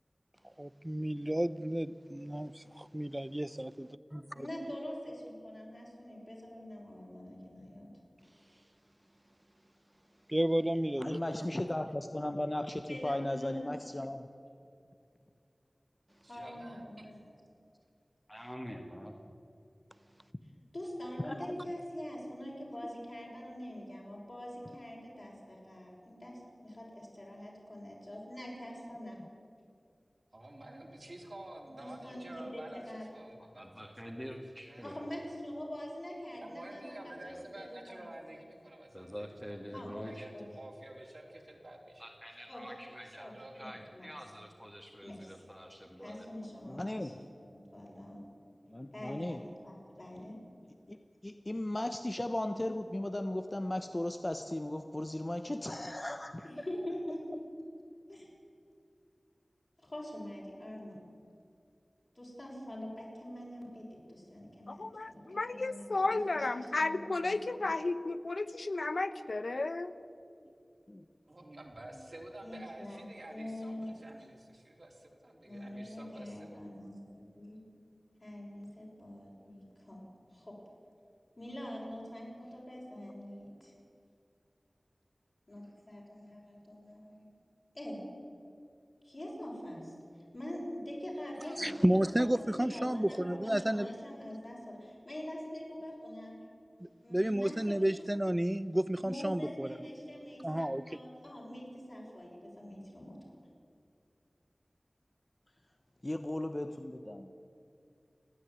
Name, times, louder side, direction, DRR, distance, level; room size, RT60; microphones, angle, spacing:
voice 1, 0.6-4.2 10.3-11.2 91.6-93.9 96.8-99.8 100.4-101.0, right 1 dB, 15° right, 16 dB, 0.7 m, -31 dB
voice 2, 4.3-7.9 12.9-13.7 16.3-17.2 20.7-29.2 31.8-33.1 34.8-38.0 39.7-40.1 40.3-40.4 42.5-42.6 43.2-43.3 43.6-44.1 45.0-45.2 46.0-48.2 48.9-50.4 56.4-57.4 58.1-58.3 59.8-61.0 62.1-67.7 72.4-73.9 75.4-77.6 78.2-80.0 80.3-80.6 81.4-83.7 85.5-87.2 87.7-88.0 89.0-89.9 90.3-94.8 95.1-96.3 97.0-97.5 99.0-103.2, equal, 50° left, -5 dB, 6.4 m, -44 dB
voice 3, 11.0-14.3 21.2-21.6 46.7-47.2 48.7-49.4 50.9-51.0 51.2-56.7 70.4-70.5 70.9-71.1 106.0-107.5, left 1 dB, 35° left, 7 dB, 0.9 m, -36 dB
voice 4, 16.2-17.0 30.3-34.2 34.7-35.0 36.3-42.0 42.9-43.7 71.3-76.7, right 1 dB, 60° right, -1 dB, 3.7 m, -50 dB
voice 5, 18.3-19.1 33.5-34.9 36.8-37.5 38.9-40.3 42.0-46.3, equal, 5° left, -1 dB, 2.2 m, -46 dB
voice 6, 64.7-69.9, left 2 dB, 80° left, 12 dB, 0.9 m, -33 dB
29.5 x 9.9 x 9.5 m, 2.5 s
wide cardioid pair, 50°, 0 cm